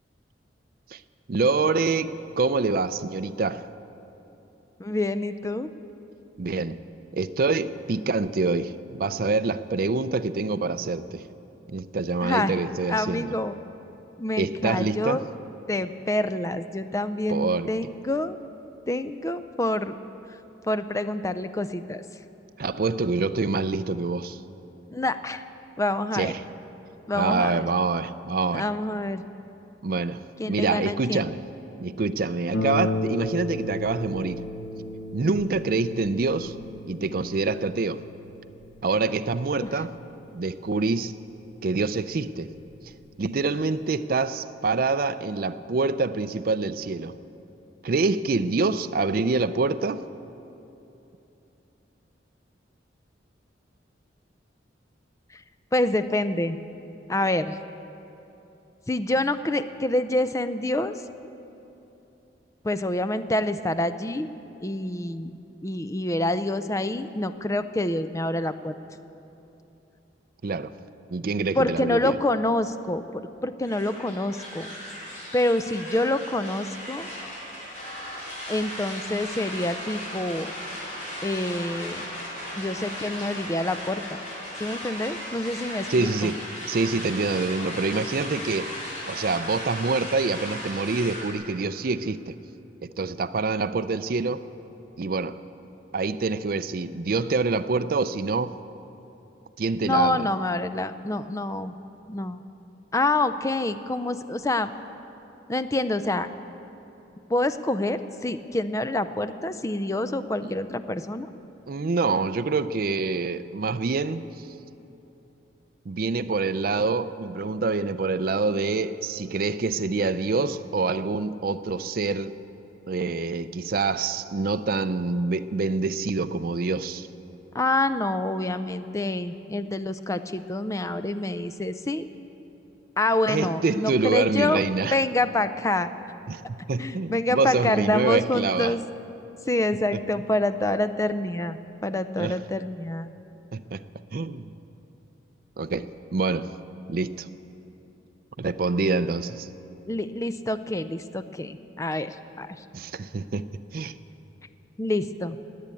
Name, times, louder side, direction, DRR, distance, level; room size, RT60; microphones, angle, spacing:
voice 1, 1.3-3.7 6.4-6.8 7.1-11.3 11.7-13.3 14.4-15.2 17.3-17.7 22.6-24.4 26.1-26.4 27.1-28.6 29.8-30.2 30.5-31.4 31.8-34.4 35.1-36.5 36.9-38.0 38.8-39.9 40.3-41.1 41.6-42.5 43.2-47.1 47.8-50.0 70.4-70.7 71.1-72.2 85.9-86.4 86.7-88.7 89.1-92.4 92.8-94.4 95.0-95.4 95.9-98.6 99.6-100.3 110.4-110.5 111.7-114.3 115.9-122.4 122.9-127.1 133.3-135.0 136.3-136.4 136.7-138.7 139.9-140.0 142.2-142.4 143.5-143.8 144.1-144.5 145.6-146.5 146.9-147.3 148.4-149.5 152.7-153.9, right 3 dB, 50° right, 12 dB, 0.5 m, -26 dB
voice 2, 4.8-5.7 12.2-12.6 12.9-13.5 14.2-15.3 15.7-18.4 18.9-20.0 20.6-22.0 24.9-25.4 25.8-26.3 27.1-27.6 28.5-29.2 30.4-31.2 39.6-39.7 55.3-55.4 55.7-56.6 57.1-57.5 58.9-61.0 62.6-64.3 64.6-65.3 65.6-68.7 71.6-74.7 75.3-77.1 78.5-80.5 81.2-82.1 82.5-84.2 84.6-86.3 99.8-101.7 102.1-102.4 102.9-104.7 105.5-106.3 107.3-111.3 127.5-132.1 133.0-134.6 134.9-135.9 136.8-138.8 139.5-143.1 149.9-152.6 154.8-155.4, left 1 dB, 15° left, 11 dB, 0.4 m, -27 dB
Harp, 32.5-41.7 42.6-42.7 43.1-43.2, left 2 dB, 85° left, 1.3 m, -35 dB
sound 1, 73.6-91.3, equal, 40° left, 3.9 m, -37 dB
19.0 x 8.4 x 9.0 m, 3.0 s
head